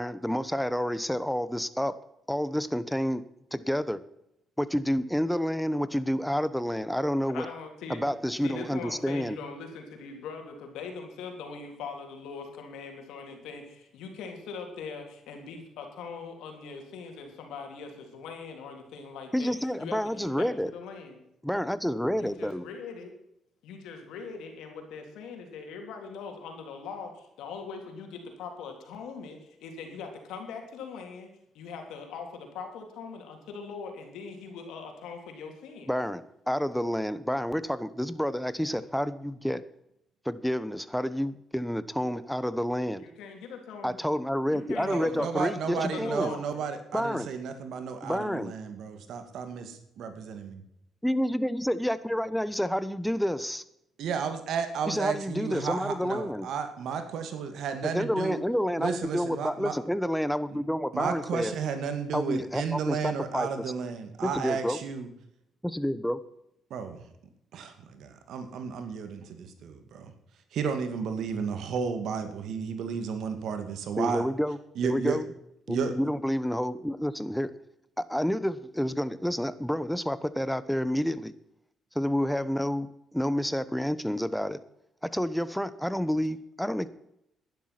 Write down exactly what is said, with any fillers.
The Most High had already set all this up, all this contained together. What you do in the land and what you do out of the land. I don't know what see, about this you see, don't understand. You don't listen to these brothers because they themselves don't even follow the Lord's commandments or anything. You can't sit up there and be atone on your sins in somebody else's land or anything like that. He just said, Byron, I just read it. Byron, I just read it, though. Read it. You just read it, and what they're saying is that everybody knows under the law, the only way for you to get the proper atonement is that you have to come back to the land, you have to offer the proper atonement unto the Lord, and then he will uh, atone for your sins. Byron, out of the land, Byron, we're talking, this brother actually said, how do you get forgiveness? How do you get an atonement out of the land? You can't get atonement. I told him, I read you. I didn't read y'all three. Nobody, yes, no, nobody, Byron, I didn't say nothing about no out Byron. of the land, bro. Stop, stop misrepresenting me. You, you, you said, you asked me right now, you said, how do you do this? Yeah, I was at. I was you said, how do you do this? How, I'm out of the no, land. I, my question was had nothing in the to do. Land, in the land, listen, I would be doing what. My, listen, in the land, I would be doing what Byron said. My question had nothing to do with in the land or out of the land. I asked you. Yes, it is, bro. Bro, oh my God, I'm I'm I'm yielding to this dude, bro. He don't even believe in the whole Bible. He he believes in one part of it. So why? Here we go. Here we go. You don't believe in the whole. Listen here. I, I knew this it was going to. Listen, bro. That's why I put that out there immediately, so that we would have no. No misapprehensions about it. I told you up front, I don't believe, I don't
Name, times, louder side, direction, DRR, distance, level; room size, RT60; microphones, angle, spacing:
voice 1, 0.0-2.0 2.3-3.2 3.5-4.0 4.6-7.5 7.9-9.4 19.3-20.7 21.4-22.7 35.9-39.6 40.2-43.1 43.8-46.3 46.9-47.3 48.0-48.5 51.0-53.6 54.9-56.5 57.9-61.5 62.1-63.5 64.2-64.8 65.6-66.2 74.0-74.6 74.8-75.2 75.7-77.5 78.0-81.3 81.9-84.6 85.0-86.9, equal, ahead, 15 dB, 1.0 m, -29 dB
voice 2, 7.3-8.0 8.4-19.5 19.8-21.2 22.2-23.1 23.6-31.3 31.5-35.9 43.0-44.0 44.5-45.3 45.7-46.6, left 5 dB, 90° left, 4 dB, 3.2 m, -41 dB
voice 3, 44.8-50.6 54.0-58.4 58.8-59.7 60.9-65.1 66.7-67.0 67.5-70.1 70.5-74.2 74.8-75.2 75.7-75.9, right 6 dB, 75° right, 8 dB, 2.1 m, -33 dB
11.5 x 11.0 x 5.9 m, 0.78 s
cardioid pair, 90°, 0 cm